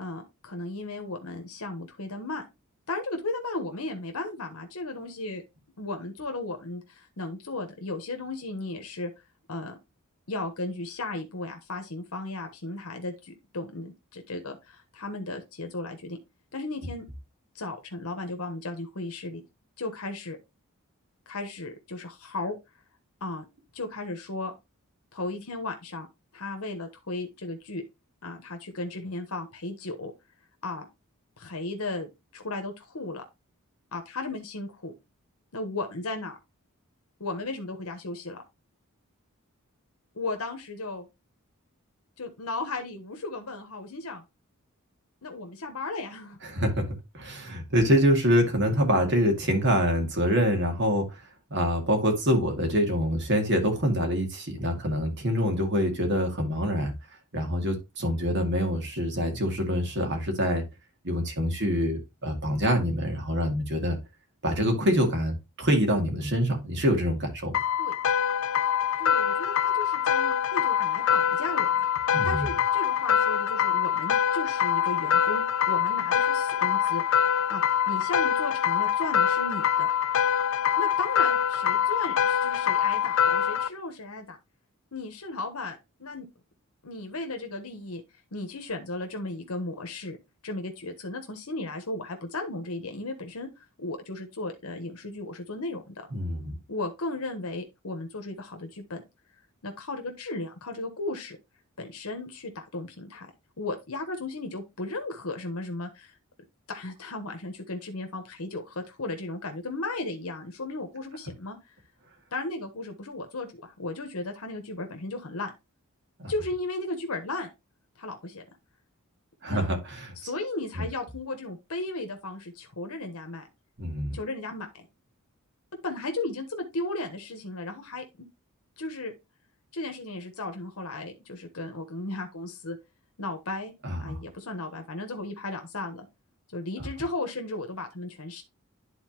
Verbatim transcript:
嗯，可能因为我们项目推得慢，当然这个推得慢我们也没办法嘛，这个东西我们做了我们能做的，有些东西你也是呃要根据下一步呀、发行方呀、平台的举动，这这个他们的节奏来决定。但是那天早晨，老板就把我们叫进会议室里，就开始开始就是嚎啊，就开始说头一天晚上他为了推这个剧啊，他去跟制片方陪酒啊，陪的出来都吐了啊，他这么辛苦，那我们在哪儿？我们为什么都回家休息了？我当时就就脑海里无数个问号，我心想，那我们下班了呀。对，这就是可能他把这个情感责任，然后啊、呃包括自我的这种宣泄都混在了一起，那可能听众就会觉得很茫然，然后就总觉得没有是在就事论事，而是在用情绪呃绑架你们，然后让你们觉得把这个愧疚感推移到你们身上，你是有这种感受吗？对，我觉得他就是在用愧疚感来绑架我们。但是这个话说的就是我们就是一个员工，我们拿的是死工资啊，你项目做成了，赚的是你的，那当然谁赚就是谁挨打了，谁吃肉谁挨打。你是老板，那你为了这个利益，你去选择了这么一个模式，这么一个决策，那从心理来说，我还不赞同这一点，因为本身我就是做呃影视剧，我是做内容的，嗯，我更认为我们做出一个好的剧本，那靠这个质量，靠这个故事本身去打动平台，我压根从心里就不认可什么什么大大晚上去跟制片方陪酒喝吐了这种感觉，跟卖的一样，你说明我故事不行吗？当然那个故事不是我做主啊，我就觉得他那个剧本本身就很烂，就是因为那个剧本烂，他老婆写的。所以你才要通过这种卑微的方式求着人家卖，求着人家买，本来就已经这么丢脸的事情了，然后还就是这件事情也是造成后来就是跟我跟那家公司闹掰啊，也不算闹掰，反正最后一拍两散了，就离职之后，甚至我都把他们全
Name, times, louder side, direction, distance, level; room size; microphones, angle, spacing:
voice 1, 0.0-2.4 2.9-5.4 5.8-9.1 9.5-9.7 10.3-16.2 16.5-17.0 17.5-19.4 19.8-20.4 21.3-22.6 23.2-23.4 23.7-24.5 25.1-26.1 26.3-27.8 28.2-30.1 30.6-30.9 31.4-33.2 33.9-34.9 35.5-36.4 37.2-38.4 40.1-41.1 42.2-44.2 45.2-46.4 67.8-67.9 69.0-71.7 72.2-77.0 77.5-79.9 80.8-84.4 84.9-86.3 86.8-88.0 88.3-90.2 90.4-96.1 96.7-99.0 99.6-101.4 101.8-103.3 103.6-106.1 106.7-111.7 112.3-115.5 116.3-117.5 118.0-118.4 119.5-119.7 120.2-123.5 124.1-124.9 125.8-128.3 128.8-129.1 129.7-132.8 133.2-133.7 134.0-136.1 136.5-138.4, left 2 dB, 80° left, 1.2 m, -35 dB
voice 2, 46.4-46.9 47.1-51.2 51.5-56.9 57.3-60.6 61.0-64.0 64.4-67.6 72.1-72.5 96.1-96.6 116.2-116.3 119.4-120.1 120.8-120.9 123.8-124.2 133.8-134.2, equal, 55° right, 2.2 m, -25 dB
sound 1, 67.5-83.7, left 8 dB, 65° left, 0.5 m, -25 dB
11.5 x 4.1 x 3.0 m
head